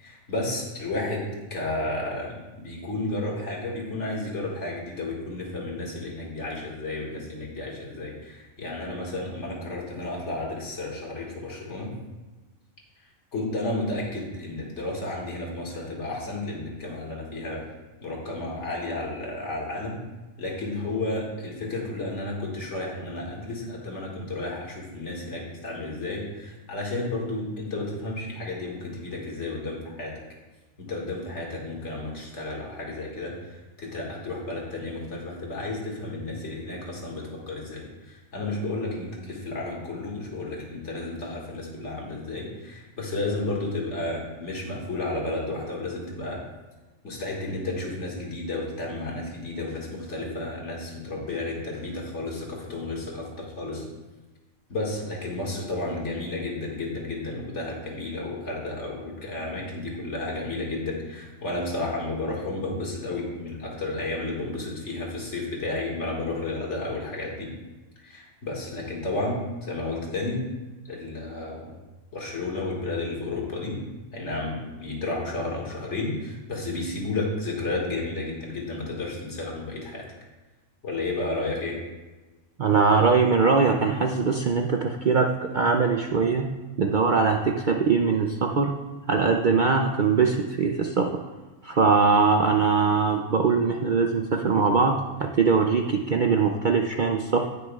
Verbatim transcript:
بس الواحد ك بيكون جرب حاجة، بيكون عايز يجرب حاجة جديدة، ويكون نفهم الناس اللي هناك دي عايشة ازاي، والناس اللي هناك دي عايشة ازاي. يعني أنا مثلا لما أنا قررت إن أنا أطلع أدرس شهرين في برشلونة، كنت أنا متأكد إن الدراسة عندي هنا في مصر هتبقى أحسن، لأن الجامعة اللي أنا فيها مرقمة عالية على على العالم. لكن هو الفكرة كلها إن أنا كنتش رايح إن أنا أدرس قد ما أنا كنت رايح أشوف الناس هناك بتتعامل إزاي، علشان برضو أنت ما تفهمش الحاجات دي ممكن تفيدك إزاي قدام في حياتك. أنت قدام في حياتك ممكن أما تشتغل أو حاجة زي كده تترقى تروح بلد تانية مختلفة، هتبقى عايز تفهم الناس اللي هناك أصلا بتفكر إزاي. أنا مش بقول لك إن أنت تلف العالم كله، مش بقول لك إن أنت لازم تعرف الناس كلها عاملة إزاي، بس لازم برضو تبقى مش مقفول على بلد واحدة، ولازم تبقى مستعد ان انت تشوف ناس جديدة وتتعامل مع ناس جديدة وناس مختلفة، ناس متربية غير تربيتك خالص، ثقافتهم غير ثقافتك خالص. بس لكن مصر طبعا جميلة جدا جدا جدا، ودهب جميلة، وغردقة، والأماكن دي كلها جميلة جدا. وأنا بصراحة لما بروحهم بنبسط أوي، من أكتر الأيام اللي بنبسط فيها في الصيف بتاعي لما أنا بروح للغردقة والحاجات دي. بس لكن طبعا زي ما قلت تاني، ال- برشلونة والبلاد اللي في أوروبا دي أي نعم بيتراحوا شهر أو شهرين، بس بيسيبوا لك ذكريات جميلة جدا جدا ما تقدرش تنساها من بقية حياتك. ولا إيه بقى رأيك إيه؟ انا رايي من رايك، انا حاسس بس ان انت تفكيرك عملي شويه، بتدور على هتكسب ايه من السفر على قد ما هتنبسط في ايه في السفر. فانا بقول ان احنا لازم نسافر مع بعض، هبتدي اوريك الجانب المختلف شويه من السفر.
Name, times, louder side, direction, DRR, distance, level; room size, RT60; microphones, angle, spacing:
voice 1, 0.0-11.9 13.3-17.6 18.0-20.0 20.4-30.1 30.8-46.4 47.0-53.9 54.7-67.5 68.0-70.4 70.9-71.7 72.1-73.8 74.1-80.0 80.8-81.7, left 2 dB, 55° left, -2 dB, 2.2 m, -32 dB
voice 2, 82.6-86.5 86.8-88.7 89.1-91.1 91.6-97.5, right 5 dB, 65° right, 3 dB, 0.5 m, -22 dB
18.0 x 6.2 x 2.4 m, 1.2 s
omnidirectional pair, 1.5 m